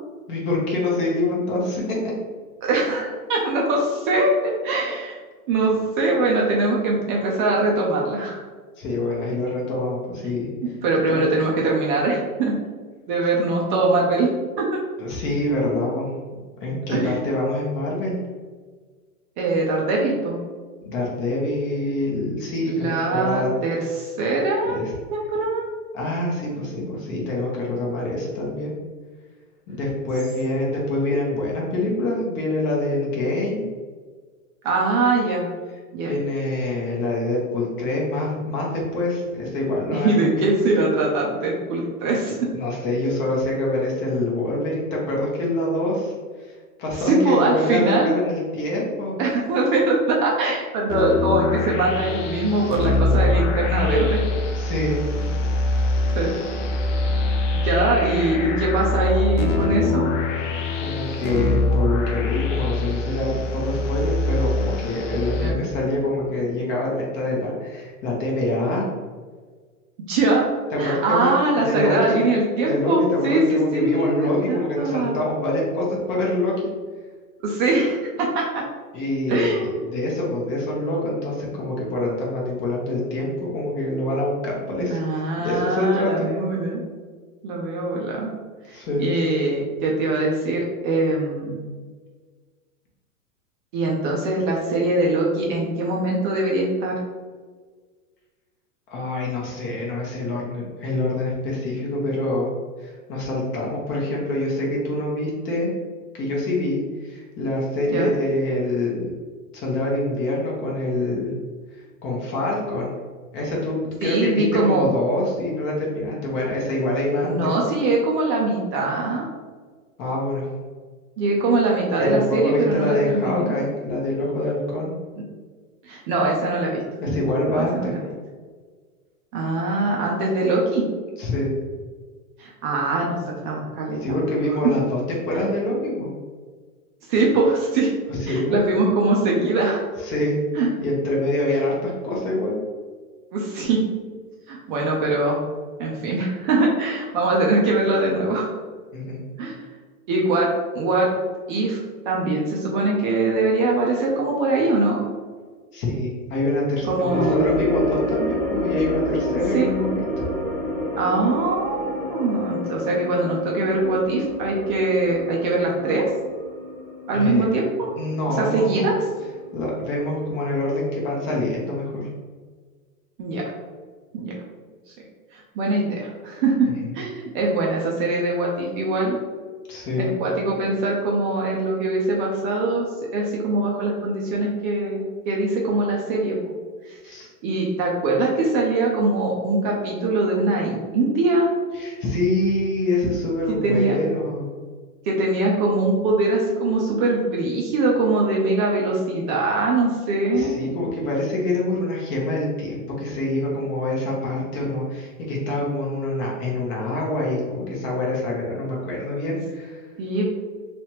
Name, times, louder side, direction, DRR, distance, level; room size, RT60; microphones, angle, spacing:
voice 1, 0.3-2.0 8.8-10.5 11.1-11.2 15.0-16.1 16.6-18.2 20.9-23.5 24.7-24.9 25.9-28.7 29.7-33.7 36.0-40.4 42.5-46.1 46.4-46.5 46.8-49.2 54.6-55.0 57.5-57.6 60.8-68.9 70.7-71.3 71.6-72.2 72.6-76.5 78.9-86.2 88.7-89.1 98.9-102.5 102.8-105.7 106.1-109.1 109.5-111.3 112.0-112.9 113.3-117.5 120.0-120.5 122.0-124.9 127.0-127.9 131.2-131.5 134.0-136.1 138.1-138.6 140.0-140.4 140.8-142.6 148.9-149.2 155.7-159.9 160.2-160.3 167.1-167.5 168.0-168.9 169.5-172.1 176.8-176.9 179.7-180.1 187.0-187.3 191.8-194.5 200.3-209.8, left 2 dB, 25° left, -3 dB, 0.8 m, -25 dB
voice 2, 2.6-5.2 5.5-8.4 10.6-12.5 13.1-14.7 16.9-17.2 19.4-20.4 22.7-24.8 25.1-25.7 34.6-35.4 35.9-36.1 39.9-42.5 47.0-48.1 49.2-54.2 56.1-56.3 57.6-60.1 65.4-65.6 70.1-70.4 70.8-75.2 77.4-78.6 79.3-79.8 84.9-86.8 87.4-88.3 88.7-91.6 93.7-96.9 107.9-108.1 114.0-114.9 117.2-119.3 121.2-123.6 125.8-126.8 127.5-128.0 129.3-130.8 132.4-134.2 137.1-137.9 138.3-139.8 140.5-140.7 141.5-141.6 143.3-143.8 144.5-145.4 145.8-148.5 149.4-149.7 150.1-150.5 150.7-151.1 151.5-151.8 152.1-155.0 156.8-157.4 159.5-159.7 161.0-166.1 167.1-167.9 168.3-169.0 173.2-173.4 174.1-174.3 175.3-176.7 176.9-179.2 180.0-182.9 183.1-186.4 186.9-187.1 187.4-191.5 193.5-194.0 195.1-200.6 210.0-210.2, right 2 dB, 35° right, -2 dB, 0.6 m, -22 dB
sound 1, 50.9-65.5, left 2 dB, 55° left, 0.7 m, -23 dB
sound 2, 157.1-169.6 169.9-170.0 170.6-170.7, left 1 dB, ahead, 1.0 m, -28 dB
3.3 x 3.0 x 3.0 m, 1.5 s
hypercardioid pair, 135°, 44 cm